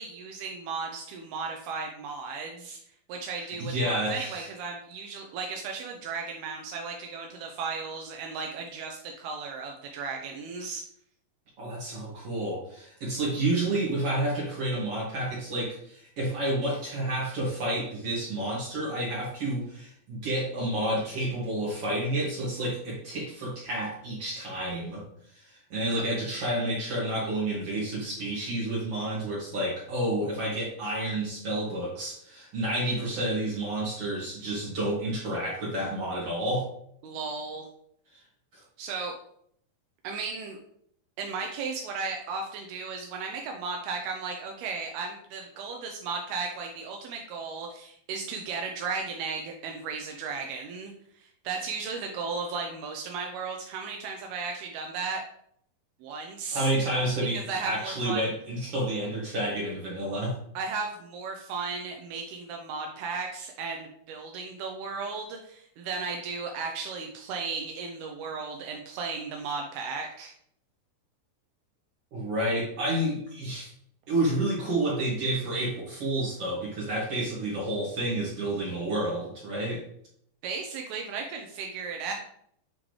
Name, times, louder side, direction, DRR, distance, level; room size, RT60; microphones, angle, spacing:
voice 1, 0.0-2.8 3.1-10.8 37.0-37.7 38.8-39.1 40.0-40.6 41.2-55.2 56.0-56.7 57.3-58.2 60.5-70.3 80.4-82.1, right 4 dB, 80° right, 2 dB, 2.5 m, -35 dB
voice 2, 3.6-4.5 11.6-25.0 25.3-36.7 38.5-38.6 56.5-60.4 72.1-73.7 74.1-79.8, right 1 dB, 50° right, -6 dB, 2.1 m, -30 dB
8.7 x 3.7 x 3.1 m, 0.68 s
omnidirectional pair, 4.7 m